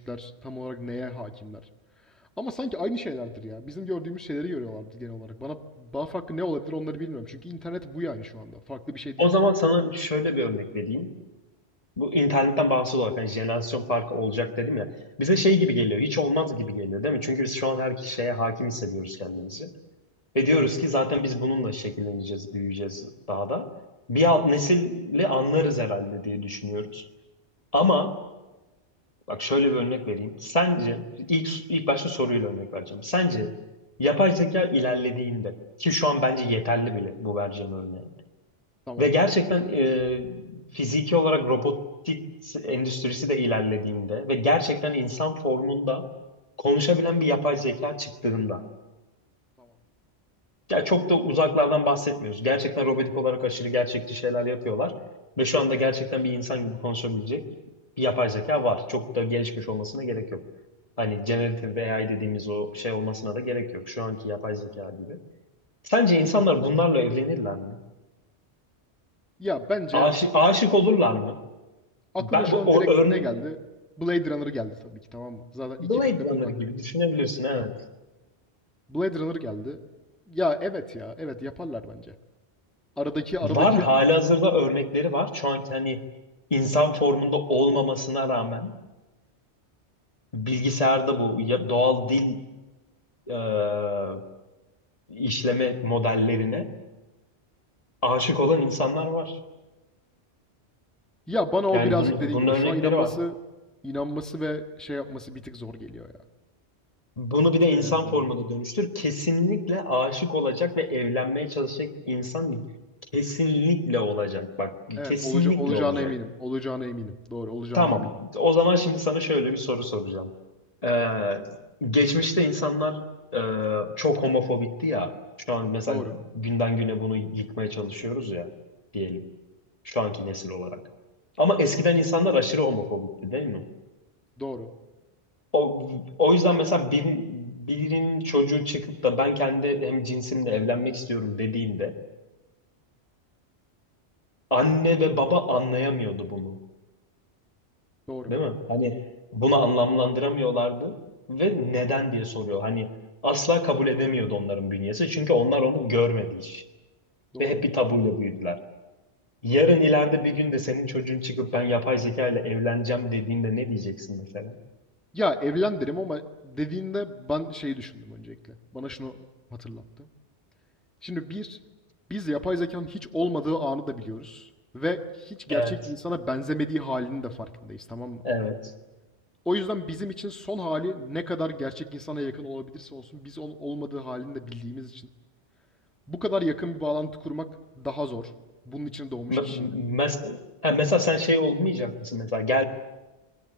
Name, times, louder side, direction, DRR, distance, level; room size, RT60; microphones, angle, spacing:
voice 1, 0.0-1.6 2.4-9.3 20.5-20.7 38.9-39.1 49.6-49.7 69.4-70.1 72.1-73.6 74.0-76.5 78.9-79.8 80.3-82.1 83.0-83.9 101.3-103.3 103.8-106.1 107.7-108.3 115.0-118.1 125.9-126.1 134.4-134.7 148.1-148.3 157.3-157.6 165.1-169.2 169.6-170.1 171.0-171.6 172.1-178.2 179.4-185.0 186.1-187.5 187.8-188.3 188.6-189.7, left 1 dB, ahead, 5 dB, 1.6 m, -31 dB
voice 2, 9.2-11.1 12.0-14.9 15.2-19.7 20.3-23.7 24.1-27.0 27.7-28.2 29.3-33.5 34.0-35.5 35.8-38.1 39.0-41.8 42.0-46.1 46.6-48.6 50.7-55.0 55.4-57.4 58.0-60.4 61.0-65.2 65.8-67.8 69.9-71.4 72.2-73.2 75.8-77.7 83.4-86.0 86.5-88.7 90.3-92.4 93.3-94.2 95.1-96.7 98.0-99.4 101.7-103.1 107.2-112.6 113.1-116.1 117.7-120.3 120.8-121.5 121.8-123.0 123.3-125.1 125.5-126.1 126.3-128.5 128.9-129.2 129.8-130.8 131.4-133.6 135.5-141.9 144.5-146.6 148.3-149.1 149.3-150.9 151.3-152.9 153.2-156.6 157.4-158.6 159.4-164.5 175.5-175.7 178.2-178.6 189.3-192.6, left 2 dB, 35° left, 6 dB, 1.6 m, -24 dB
28.5 x 22.5 x 8.3 m, 1.1 s
omnidirectional pair, 1.2 m